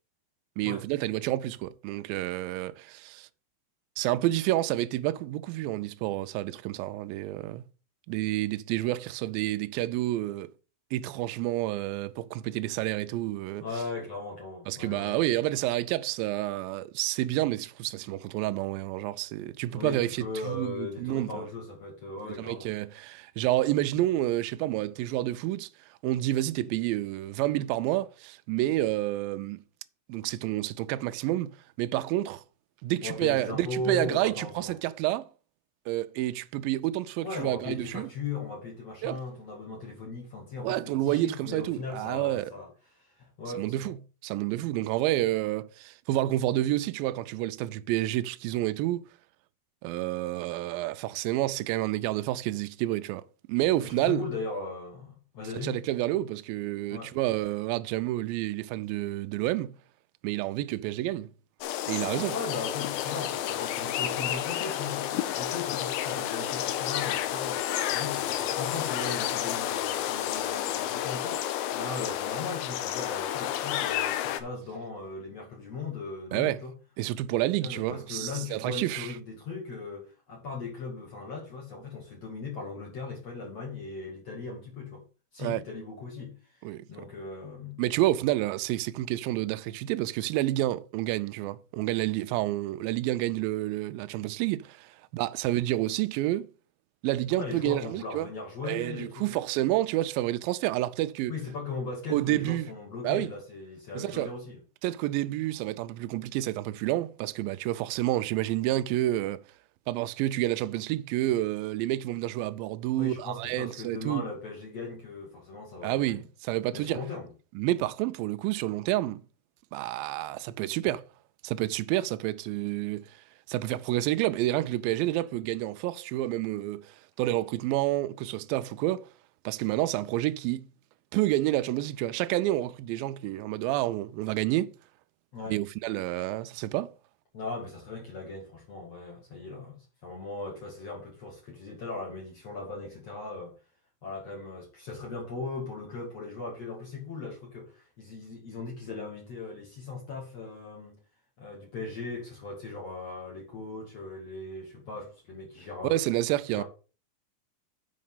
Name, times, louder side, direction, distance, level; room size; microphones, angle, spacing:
voice 1, 0.6-3.3 4.0-7.6 8.1-10.5 10.9-13.7 14.7-21.4 22.4-25.7 26.0-29.6 30.1-32.4 32.8-35.3 35.9-38.1 39.0-39.2 40.6-42.5 43.6-44.0 44.2-49.1 49.8-54.2 55.5-59.8 60.2-61.3 61.9-62.3 76.3-76.6 77.0-79.1 85.4-85.6 86.6-86.8 87.8-96.5 97.0-98.3 98.6-101.3 102.1-102.7 103.0-103.3 104.0-104.3 104.8-109.4 109.9-114.2 115.8-117.0 117.6-119.2 119.7-121.0 121.4-129.1 129.5-130.7 131.1-134.7 135.5-136.9 155.8-156.6, right 15 dB, 85° right, 2.1 m, -29 dB
voice 2, 13.6-15.2 19.7-22.7 33.0-34.8 37.2-42.7 43.0-43.9 53.6-55.8 56.9-57.1 62.3-76.7 77.6-85.0 85.3-86.3 86.6-87.8 97.4-99.4 101.3-104.6 113.0-116.2 116.7-117.3 135.3-135.6 137.3-143.5 144.0-151.0 151.4-156.0 156.5-156.6, left 3 dB, 45° left, 2.8 m, -38 dB
sound 1, 61.6-74.4, left 11 dB, 80° left, 2.6 m, -31 dB
7.5 x 5.4 x 5.5 m
omnidirectional pair, 4.6 m